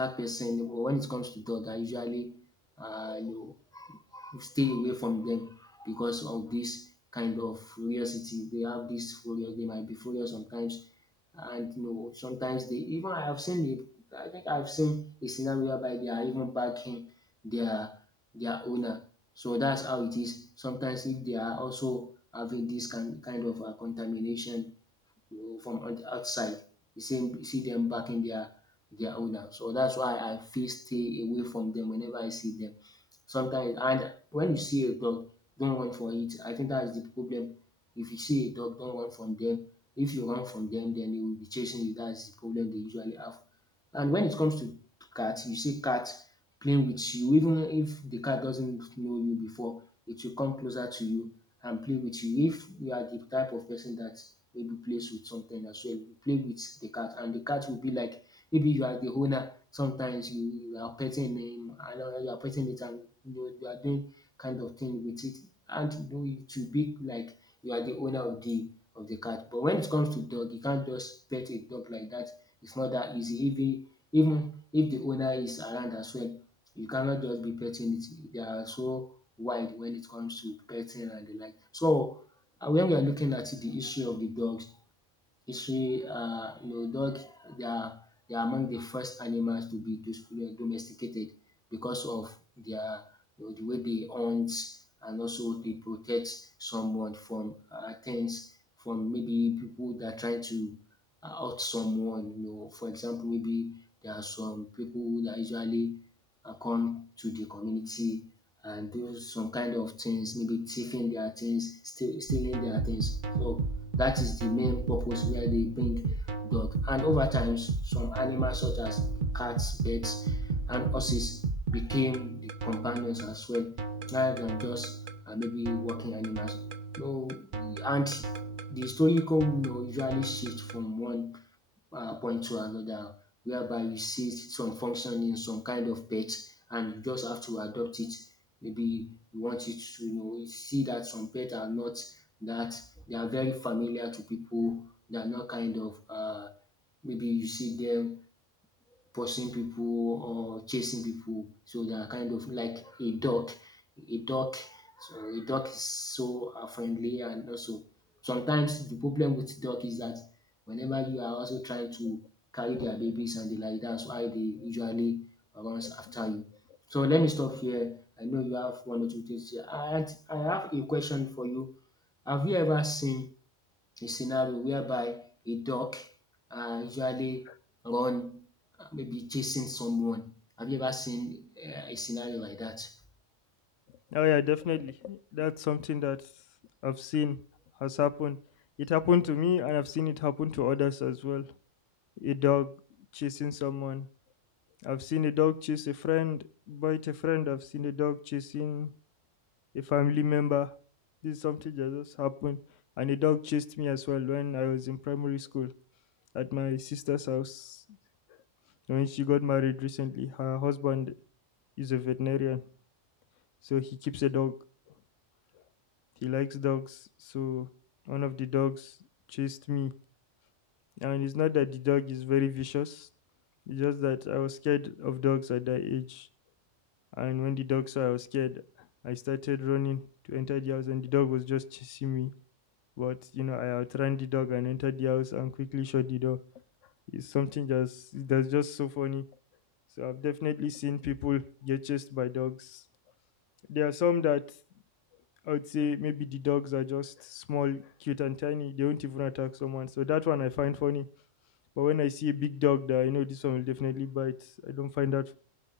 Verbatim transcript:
that person. But when it comes to dog, I usually uh, you know stay away from them because of this kind of curiosity. They have this furious. They might be furious sometimes, and you know sometimes they even I have seen it. I think I've seen a scenario whereby they are even backing their their owner. So that's how it is. Sometimes if they are also having this kind kind of uh, contamination, you know, from out- outside, you see you see them backing their their owner. So that's why I feel stay away from them whenever I see them. Sometimes, and when you see a dog, don't run for it. I think that is the problem. If you see a dog, don't run from them. If you run from them, then they will be chasing you. That's the problem they usually have. And when it comes to cats, you see cat playing with you, even if the cat doesn't know you before, it will come closer to you and play with you. If you are the type of person that maybe plays with something as well, you play with the cat, and the cat will be like maybe you are the owner. Sometimes you, you are petting him, and you are petting it, and you know you are doing kind of thing with it, and you know it will be like you are the owner of the of the cat. But when it comes to dog, you can't just pet a dog like that. It's not that easy. Even even if the owner is around as well, you cannot just be petting it. They are so wide when it comes to petting and the like. So uh, when we are looking at the issue of the dogs, history, uh, you know, dog, they are they are among the first animals to be dos- domesticated because of their, you know, the way they hunt, and also they protect someone from uh, things, from maybe people that are trying to uh, hurt someone. You know, for example, maybe there are some people that usually uh, come to the community and do some kind of things, maybe thieving their things, steal, stealing their things. So that is the main purpose where they bring dog. And over time, some animals such as cats, birds, and horses became the companions as well, rather than just uh, maybe working animals. So, and the story come, you know, usually shift from one uh, point to another, whereby you see some function in some kind of pet and you just have to adopt it. Maybe you want it to, you know, you see that some pets are not that, they are very familiar to people. They are not kind of uh, maybe you see them pursuing people or chasing people. So they are kind of like a dog. A dog. So a dog is so uh, friendly, and also sometimes the problem with dog is that whenever you are also trying to carry their babies and the like, that's why they usually runs after you. So let me stop here. I know you have one or two things here. And I have a question for you. Have you ever seen a scenario whereby a dog uh, usually run uh, maybe chasing someone? Have you ever seen uh, a scenario like that? Oh yeah, definitely. That's something that I've seen has happened. It happened to me, and I've seen it happen to others as well. A dog chasing someone. I've seen a dog chase a friend, bite a friend. I've seen a dog chasing a family member. This is something that just happened. And a dog chased me as well when I was in primary school at my sister's house. When she got married recently, her husband is a veterinarian. So he keeps a dog. He likes dogs. So one of the dogs chased me. And it's not that the dog is very vicious. It's just that I was scared of dogs at that age. And when the dog saw I was scared, I started running to enter the house, and the dog was just chasing me. But you know, I outran the dog and entered the house and quickly shut the door. It's something just that's just so funny. So I've definitely seen people get chased by dogs. There are some that I would say maybe the dogs are just small, cute, and tiny. They won't even attack someone. So that one I find funny. But when I see a big dog that I know this one will definitely bite, I don't find that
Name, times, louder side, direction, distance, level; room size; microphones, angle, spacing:
voice 1, 0.0-2.4 2.8-10.9 11.3-17.1 17.4-18.0 18.3-19.1 19.4-24.7 25.3-26.6 27.0-28.6 28.9-33.0 33.3-35.3 35.6-37.6 38.0-39.7 40.0-43.4 43.9-44.8 45.1-46.3 46.6-64.1 64.4-67.3 67.6-73.8 74.1-76.4 76.8-79.1 79.4-82.2 82.6-84.7 85.5-91.3 91.7-93.1 93.4-98.5 98.8-100.8 101.2-106.0 106.4-108.3 108.6-113.6 114.0-119.1 119.3-123.8 124.1-126.6 127.0-128.3 128.7-131.4 131.9-133.2 133.4-138.3 138.6-146.6 147.0-148.2 149.1-157.8 158.2-160.3 160.7-162.2 162.5-165.3 165.5-166.4 166.9-171.7 172.3-173.3 174.0-176.1 176.5-177.5 177.8-178.5 178.8-180.3 180.6-183.0, left 2 dB, 5° left, 1.0 m, -33 dB
sound 1, 112.3-130.8, right 3 dB, 45° right, 1.0 m, -33 dB
voice 2, 184.1-186.2 186.8-187.4 187.8-188.4 188.8-191.4 192.2-192.7 193.1-194.1 194.8-198.9 199.7-200.7 201.2-202.6 203.0-205.7 206.3-207.8 208.9-211.1 211.8-212.6 213.6-214.5 216.2-217.7 218.1-219.0 219.3-219.9 221.0-223.1 223.7-226.3 227.2-228.6 229.0-230.0 230.3-232.3 233.0-236.4 237.1-239.2 240.0-242.8 243.7-244.4 245.5-251.0 251.8-255.4, left 10 dB, 80° left, 1.0 m, -29 dB
23.0 x 7.9 x 2.6 m
omnidirectional pair, 1.3 m